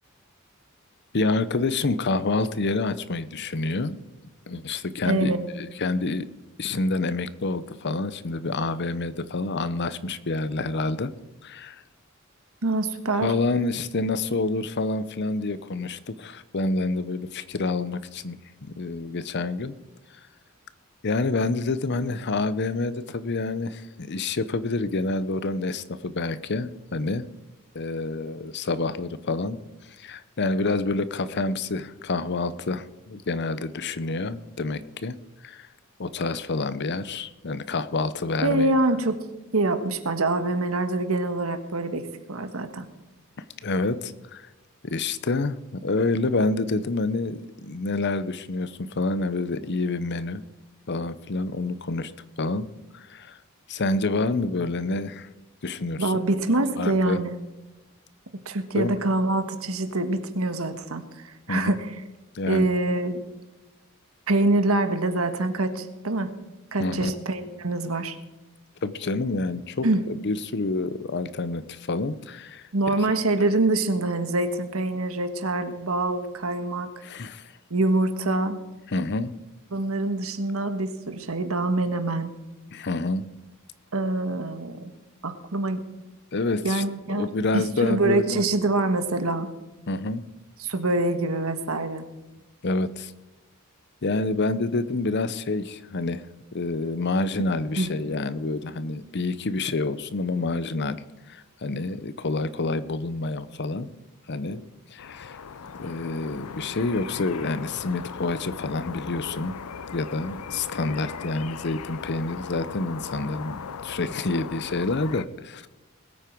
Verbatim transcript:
Bir arkadaşım kahvaltı yeri açmayı düşünüyor. İşte kendi Hmm. kendi işinden emekli oldu falan. Şimdi bir A V M'de falan anlaşmış bir yerle herhalde. Ha, süper. Falan işte nasıl olur falan filan diye konuştuk. Benden de böyle fikir almak için e, geçen gün. Yani ben de dedim hani A V M'de tabii yani iş yapabilir. Genelde oranın esnafı belki hani e, sabahları falan. Yani biraz böyle kafemsi kahvaltı genelde düşünüyor demek ki. O tarz falan bir yer. Yani kahvaltı E, vermeyi. yani çok iyi yapmış bence. A V M'lerde de genel olarak böyle bir eksik var zaten. Evet. İşte öyle ben de dedim hani neler düşünüyorsun falan. Hani böyle iyi bir menü falan filan onu konuştuk falan. Sence var mı böyle ne düşünürsün? Valla bitmez ki Farklı. yani. Değil Türkiye'de mi? kahvaltı çeşidi bitmiyor zaten. Hı hı. Yani. E, peynirler bile zaten kaç, değil mi? Hı Kaç hı. çeşit peynirimiz var. Tabii canım yani çok bir sürü alternatif falan. Normal şeylerin dışında hani zeytin, peynir, reçel, bal, kaymak, yumurta. Hı hı. Bunların dışında bir sürü şey daha menemen. Hı hı. Ee, aklıma Evet işte yani o ya bir biraz sürü daha börek böyle. çeşidi var mesela. Hı hı. Su böreği gibi vesaire. Evet. Yani ben de dedim biraz şey hani e, marjinal bir şey yani böyle hani bir iki bir şey olsun ama marjinal. Hani kolay kolay bulunmayan falan. Hani e, bir şey yoksa yani simit poğaça falan biliyorsun ya da standart yani zeytin peyniri zaten insanların sürekli yediği şeyler de.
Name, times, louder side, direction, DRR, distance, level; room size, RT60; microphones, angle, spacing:
voice 1, 1.1-4.0 4.5-6.3 6.6-11.1 11.4-11.8 13.2-19.8 20.1-20.3 21.0-27.3 27.7-35.2 35.4-35.7 36.0-38.8 43.4-44.5 44.8-50.4 50.9-52.1 52.4-52.7 52.9-53.4 53.7-55.3 55.6-56.1 56.8-57.2 58.7-58.9 61.5-61.7 62.3-62.6 66.8-67.2 68.8-69.9 70.2-73.0 77.0-77.5 78.9-79.3 82.7-83.3 86.3-86.8 87.1-88.4 89.9-90.2 92.6-93.1 94.0-96.3 96.5-101.0 101.3-103.9 104.3-104.7 104.9-105.4 105.8-109.6 109.9-115.7, left 3 dB, 55° left, 15 dB, 0.7 m, -28 dB
voice 2, 5.0-5.5 12.6-13.3 38.4-39.2 39.5-42.9 56.0-57.4 58.4-61.9 62.5-63.2 64.3-66.3 66.7-68.2 69.8-70.1 72.7-76.9 77.7-78.6 79.7-82.3 83.9-84.9 85.2-85.8 86.6-87.3 87.5-89.5 90.6-92.1 97.8-97.9, right 2 dB, 75° right, 9 dB, 1.5 m, -25 dB
sound 1, 105.0-115.3, left 6 dB, 85° left, 0.6 m, -38 dB
20.5 x 8.8 x 4.6 m, 1.1 s
head